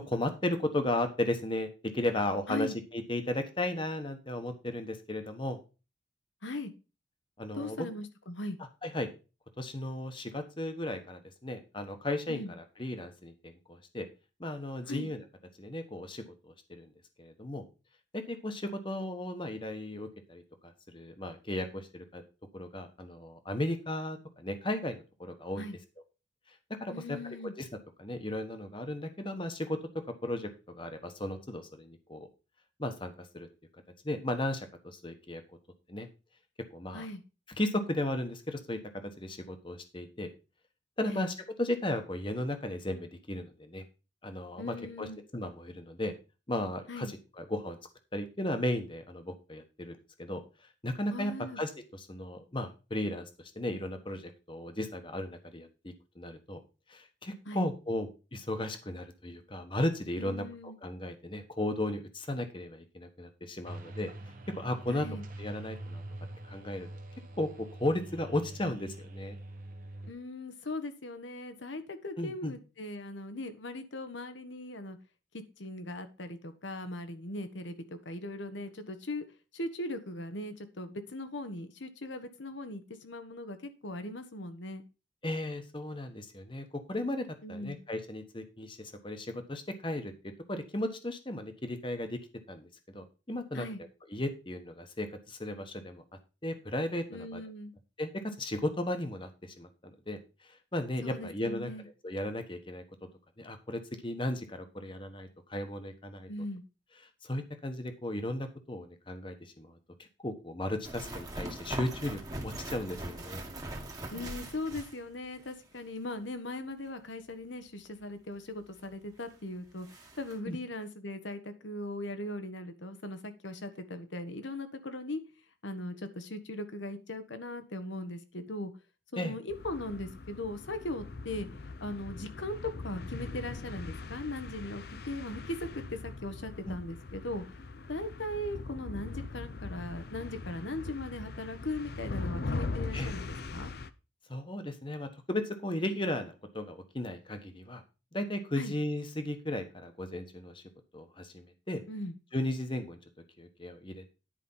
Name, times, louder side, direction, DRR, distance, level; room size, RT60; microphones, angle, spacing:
voice 1, 0.0-5.6 7.4-7.9 8.6-9.1 9.6-14.0 14.4-15.2 15.6-16.9 17.2-17.6 18.1-20.4 20.9-22.2 22.5-25.6 26.8-27.7 28.0-29.8 30.2-32.3 32.8-33.5 34.0-35.4 35.9-36.1 36.7-37.1 37.5-38.8 39.2-40.3 41.0-43.8 44.2-45.1 45.3-46.1 46.5-47.8 48.1-50.4 50.8-56.6 56.9-60.4 60.8-64.1 64.5-65.1 65.4-66.0 66.5-66.9 67.4-67.5 67.8-69.4 72.2-72.5 85.2-90.1 90.5-92.2 92.5-92.7 92.9-93.7 94.1-96.0 96.4-97.4 98.0-102.8 103.4-106.3 107.2-109.8 110.2-113.5 120.5-120.6 129.2-129.4 136.6-136.8 142.9-143.1 144.3-147.8 148.1-150.6 150.9-151.8 152.3-153.0 153.4-154.1, left 1 dB, 25° left, 7 dB, 1.2 m, -35 dB
voice 2, 7.5-8.6 12.3-12.5 14.9-15.1 25.6-25.8 26.9-27.5 36.9-37.2 41.0-41.2 44.6-45.2 46.9-47.1 51.1-51.6 57.5-57.6 60.2-60.8 64.9-65.2 70.1-75.0 75.3-79.2 79.5-84.8 87.4-87.8 93.5-93.8 97.1-97.7 101.0-101.8 106.3-106.6 114.1-119.9 120.2-125.2 125.6-128.7 129.1-131.5 131.8-137.4 137.9-143.7 148.6-148.7 151.9-152.1, left 1 dB, 75° left, 9 dB, 1.3 m, -39 dB
sound 1, 63.6-70.1, right 1 dB, 45° right, 1.2 m, -44 dB
sound 2, 110.8-115.5 115.7-115.8 118.8-118.9 119.3-119.4 119.7-120.4, right 1 dB, 20° right, 1.5 m, -41 dB
sound 3, 129.5-143.9, left 3 dB, 55° left, 0.6 m, -40 dB
10.0 x 5.1 x 5.5 m, 0.31 s
head